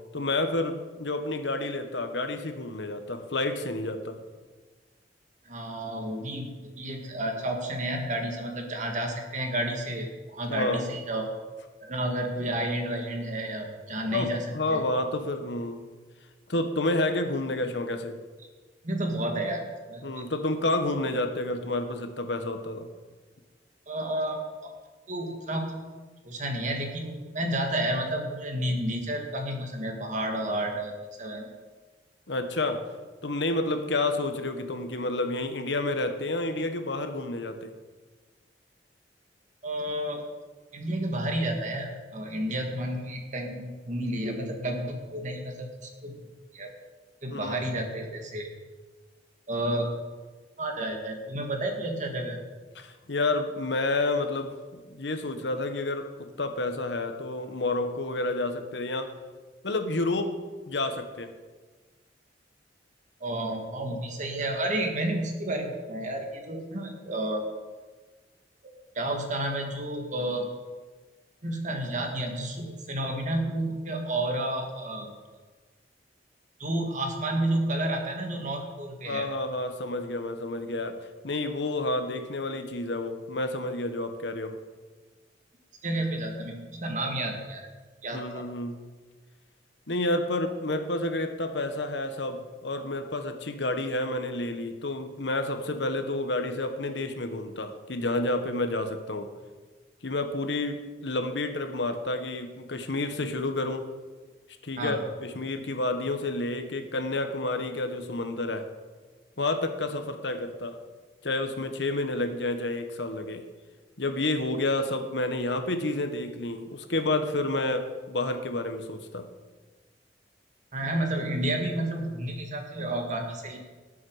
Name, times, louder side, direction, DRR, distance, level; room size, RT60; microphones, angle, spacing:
voice 1, 0.1-4.2 10.5-10.8 14.1-15.9 16.5-18.2 20.0-22.9 32.3-32.8 33.2-37.7 47.3-47.6 52.7-54.5 54.9-59.1 59.6-60.3 60.7-61.3 79.1-81.0 81.2-84.6 88.1-88.8 89.9-99.3 100.0-103.8 104.6-108.6 109.4-110.8 111.2-113.4 114.0-119.3, left 2 dB, 75° left, 7 dB, 1.2 m, -30 dB
voice 2, 5.5-6.5 6.7-11.3 11.8-14.4 14.7-14.8 18.8-20.0 23.9-24.4 25.1-25.6 26.3-31.5 39.6-40.3 40.7-46.2 46.5-46.7 47.2-48.5 49.5-49.9 50.6-52.4 63.2-67.4 69.0-70.5 71.4-75.1 76.6-79.3 85.8-87.6 88.0-88.5 104.8-105.0 120.7-123.6, right 1 dB, 45° right, 3 dB, 2.0 m, -31 dB
19.0 x 7.3 x 4.9 m, 1.4 s
head